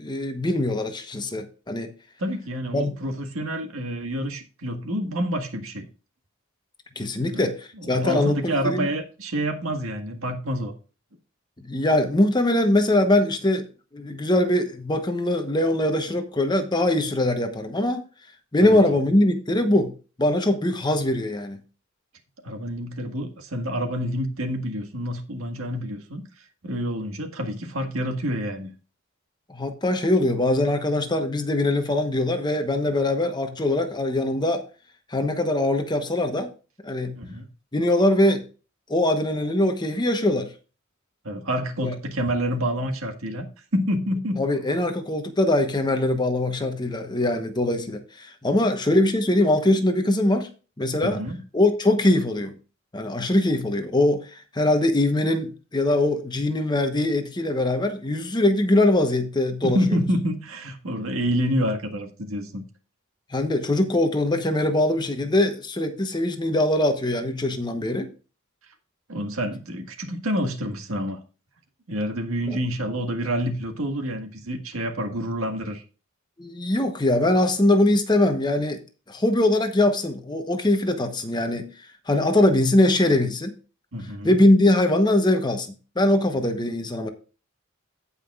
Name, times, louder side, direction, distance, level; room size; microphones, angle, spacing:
voice 1, 0.0-1.9 2.7-3.0 7.0-8.9 11.6-13.7 13.9-18.0 18.5-19.9 20.2-21.6 29.5-34.7 35.1-36.5 36.8-37.2 37.7-38.4 38.9-40.5 41.8-41.9 44.4-50.5 50.8-51.2 51.5-52.5 52.9-59.8 63.3-68.1 72.5-72.6 76.4-78.8 79.1-81.7 82.1-83.5 84.2-85.7 86.0-87.1, left 1 dB, 20° left, 1.0 m, -22 dB
voice 2, 2.2-5.9 7.2-7.4 7.9-10.7 18.6-18.8 20.8-20.9 22.4-26.2 26.6-28.7 37.2-37.4 41.2-43.5 43.7-44.4 51.0-51.4 59.6-62.6 69.1-71.2 71.9-75.8 83.9-84.4, equal, 80° right, 1.7 m, -28 dB
16.5 x 5.6 x 2.4 m
head